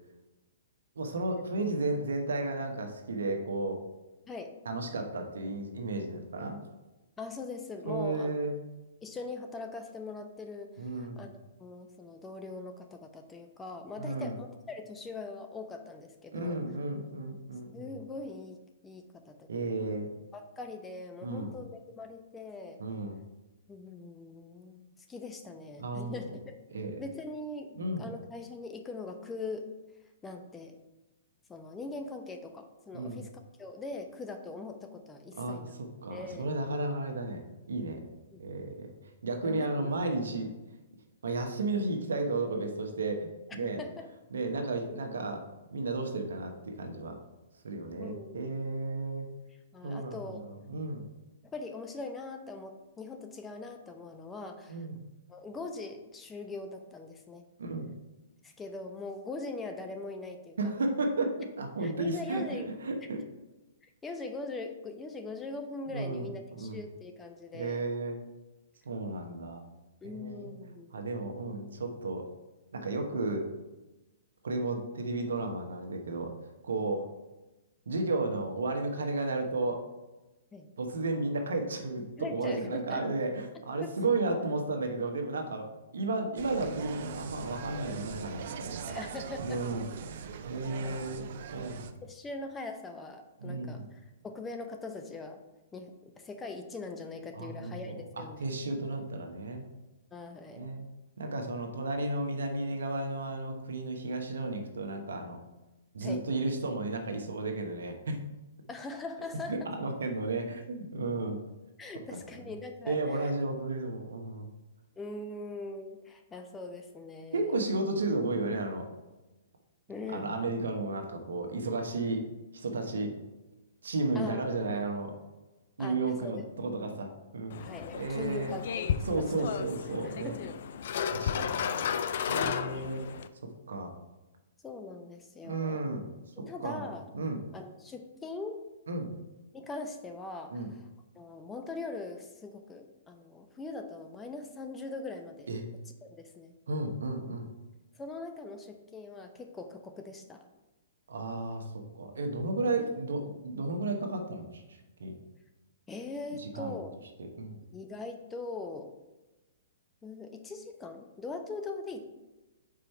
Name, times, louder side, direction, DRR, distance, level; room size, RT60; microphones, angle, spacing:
voice 1, 0.9-3.8 4.6-6.6 7.9-8.6 10.8-11.3 14.0-14.3 16.3-17.9 19.5-20.1 21.2-21.5 22.8-23.2 25.8-26.1 26.7-27.0 27.8-28.1 32.9-33.2 35.4-38.1 38.4-38.9 39.2-40.5 41.2-43.8 44.3-45.4 45.7-47.2 47.6-49.3 49.8-51.0 54.7-55.0 57.6-57.9 60.6-63.2 65.9-66.8 67.5-68.2 68.8-69.6 70.0-70.5 70.9-72.2 72.7-73.5 74.4-76.3 76.6-77.1 77.9-79.8 80.8-82.0 82.3-85.7 85.9-89.0 89.4-92.0 93.4-93.9 97.3-99.6 100.6-100.8 101.2-105.4 105.9-108.2 109.5-111.4 112.1-112.5 112.9-114.5 117.3-118.9 120.1-122.2 122.5-123.1 123.8-125.1 125.8-127.6 127.9-128.5 129.1-130.3 131.1-132.0 132.3-133.0 133.7-133.9 135.4-136.1 136.4-137.4 138.9-139.1 140.5-140.7 145.5-145.6 146.7-147.5 151.1-155.1 156.4-156.8 157.2-157.6, right 2 dB, 80° right, 4 dB, 1.0 m, -33 dB
voice 2, 4.3-4.6 7.2-8.3 9.0-11.3 11.6-16.6 17.7-19.5 20.3-22.8 23.7-26.4 27.0-29.7 30.2-30.8 31.5-35.7 36.1-36.5 38.3-38.7 39.4-39.9 43.6-44.1 44.9-45.2 48.0-48.4 49.7-50.4 51.4-54.8 55.3-57.4 58.4-60.6 61.2-61.3 61.8-62.7 63.1-63.2 63.8-67.8 70.0-71.0 80.5-80.7 82.2-83.1 83.8-84.0 88.9-89.6 90.8-90.9 92.0-95.4 95.7-98.5 100.1-100.7 106.0-106.3 108.7-109.7 111.8-113.3 115.0-117.6 119.9-120.4 124.1-124.4 125.8-126.4 127.6-129.2 130.0-130.6 132.3-132.8 134.6-135.9 136.4-137.1 137.5-138.6 139.5-140.6 141.1-145.5 146.0-146.5 148.0-150.4 155.9-156.9 157.7-158.9 160.0-162.0, left 3 dB, 15° left, 5 dB, 0.6 m, -42 dB
Insect, 86.4-91.9, right 7 dB, 55° right, 0.5 m, -41 dB
sound 1, 127.5-133.3, left 7 dB, 60° left, 0.4 m, -33 dB
5.0 x 4.6 x 4.4 m, 1.1 s
hypercardioid pair, 135°, 0 cm